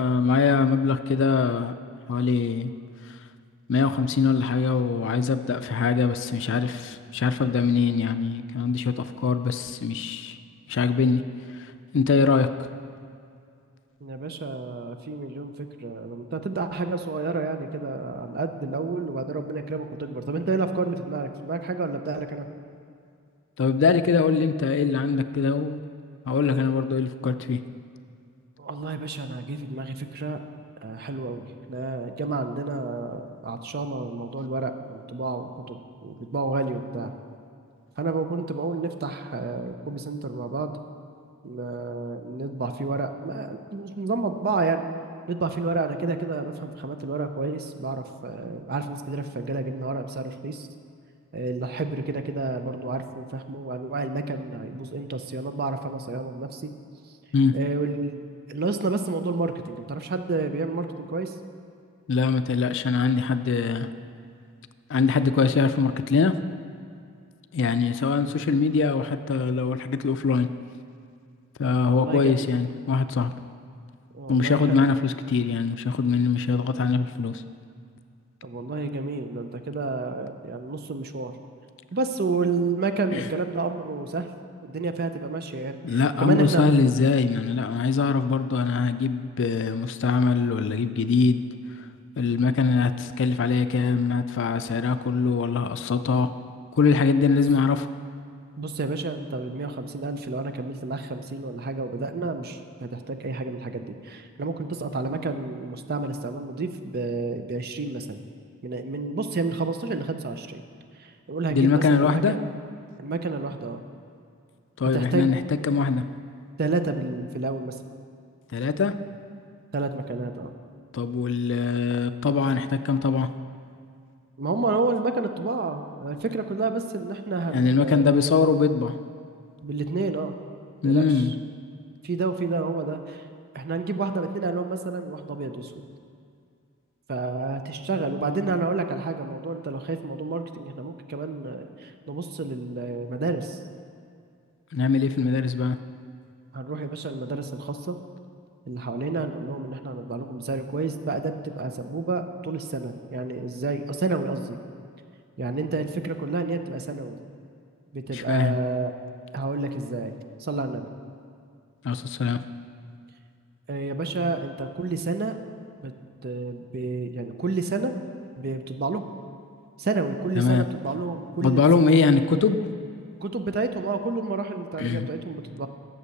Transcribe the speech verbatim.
معايا مبلغ كده حوالي مية وخمسين ولا حاجة، وعايز أبدأ في حاجة بس مش عارف مش عارف أبدأ منين. يعني كان عندي شوية أفكار بس مش مش عاجبني. انت ايه رأيك؟ يا باشا، في مليون فكرة. لما انت هتبدأ حاجة صغيرة يعني كده على قد الأول، وبعدين ربنا يكرمك وتكبر. طب انت ايه الأفكار اللي في دماغك؟ في دماغك حاجة ولا أبدأ لك أنا؟ طب ابدأ لي كده، قول لي انت ايه اللي عندك كده، وهقول لك انا برضو ايه اللي فكرت فيه. والله يا باشا، أنا جه في دماغي فكرة آه، حلوة أوي. احنا الجامعة عندنا عطشانة من موضوع الورق والطباعة والكتب، وبيطبعوا غالي وبتاع. فأنا بقى كنت بقول نفتح آه، كوبي سنتر مع بعض، ن- نطبع فيه ورق، ما- مش نظام مطبعة يعني. نطبع فيه الورق. أنا كده كده بفهم في خامات الورق كويس، بعرف آه، عارف ناس كتير في الرجالة جبنا ورق بسعر رخيص. آه، الحبر كده كده برضو عارفه وفاهمه، وأنواع المكن هيبوظ إمتى، الصيانات بعرف أنا صيانة بنفسي. آه، مم. وال- اللي ناقصنا بس موضوع الماركتينج. ما تعرفش حد بيعمل ماركتينج كويس؟ لا ما تقلقش، انا عندي حد عندي حد كويس يعرف يماركت لنا، يعني سواء سوشيال ميديا او حتى لو الحاجات الاوفلاين. فهو والله كويس جامد. يعني، واحد صاحبي. ومش والله هياخد حلو. معانا فلوس كتير، يعني مش هياخد مني مش هيضغط علينا في الفلوس. طب والله جميل، ده انت كده يعني نص المشوار بس. والمكن والكلام ده امره سهل، الدنيا فيها تبقى ماشيه يعني. لا وكمان امره احنا سهل م- ازاي؟ ما انا لا انا عايز اعرف برضو، انا هجيب مستعمل ولا اجيب جديد؟ المكنة هتتكلف عليا كام؟ هدفع سعرها كله ولا هقسطها؟ كل الحاجات دي انا لازم اعرفها. بص يا باشا، انت ب مية وخمسين الف لو انا كملت معاك خمسين ولا حاجه وبدانا، مش هتحتاج اي حاجه من الحاجات دي. احنا ممكن تسقط على مكن مستعمل استعمال نظيف ب عشرين مثلا. من من بص، هي من خمستاشر ل خمسة وعشرين. نقول دي هتجيب المكنة مثلا الواحدة؟ المكن. المكنه الواحده اه. طيب احنا هتحتاج هنحتاج كام واحدة؟ ثلاثه في الاول مثلا. ثلاثة؟ ثلاث مكنات اه. طب والطبعة هنحتاج كام طبعة؟ ما هم هو المكن الطباعة الفكرة كلها، بس إن إحنا يعني هن المكن ده بيصور وبيطبع؟ بالاتنين أه. متقلقش، امم في ده وفي ده، هو ده. إحنا هنجيب واحدة باتنين ألوان مثلا، وواحدة أبيض وأسود، فهتشتغل. وبعدين أنا هقول لك على حاجة. موضوع أنت لو خايف من موضوع الماركتينج، إحنا ممكن كمان نبص للمدارس. نعمل ايه في المدارس بقى؟ هنروح يا باشا المدارس الخاصة اللي حوالينا، هنقول لهم إن إحنا هنطبع لكم بسعر كويس بقى. ده بتبقى سبوبة طول السنة. يعني إزاي؟ أه ثانوي قصدي. يعني أنت الفكرة كلها إن هي بتبقى ثانوي. مش بتبقى، فاهم. هقول لك ازاي. صلى على النبي. عليه الصلاة والسلام. آه، يا باشا، انت كل سنه بت... ب... يعني كل سنه بتطبع لهم ثانوي. كل سنه تمام. بتطبع لهم كل بطبع لهم ايه؟ الفصول. يعني الكتب؟ الكتب بتاعتهم اه، كل المراحل التعليميه بتاعتهم بتطبع.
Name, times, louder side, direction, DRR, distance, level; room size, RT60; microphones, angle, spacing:
voice 1, 0.0-1.7 2.1-2.7 3.7-10.4 10.7-11.2 11.6-12.5 23.6-25.8 26.3-27.6 57.3-57.5 62.1-63.9 64.9-66.3 67.5-70.5 71.6-73.3 74.3-77.4 83.1-83.2 85.8-91.4 92.2-96.3 96.7-97.9 111.5-112.4 114.8-116.0 118.5-118.9 120.9-123.3 127.5-128.9 130.8-131.3 144.7-145.8 158.1-158.6 161.8-162.4 170.4-170.6 171.4-172.6 174.8-175.1, left 5 dB, 60° left, 11 dB, 0.4 m, -23 dB
voice 2, 14.0-22.5 28.6-30.4 30.8-37.1 38.0-40.8 41.4-44.8 45.3-50.7 51.3-56.7 57.5-58.2 58.5-61.3 71.9-72.4 74.1-74.9 78.4-81.3 81.9-84.3 84.6-86.7 98.6-108.2 108.6-110.6 111.0-112.5 113.0-113.8 114.8-115.4 116.6-117.8 119.7-120.5 124.4-128.1 129.6-130.3 130.8-131.3 132.0-133.2 133.5-135.7 137.1-143.6 146.5-148.0 148.7-154.6 155.4-157.2 157.9-158.9 159.3-160.9 163.7-165.3 165.8-165.9 166.2-168.0 168.4-169.0 169.8-172.1 173.2-175.7, right 3 dB, 45° right, 8 dB, 0.5 m, -30 dB
8.3 x 7.2 x 6.5 m, 2.3 s
head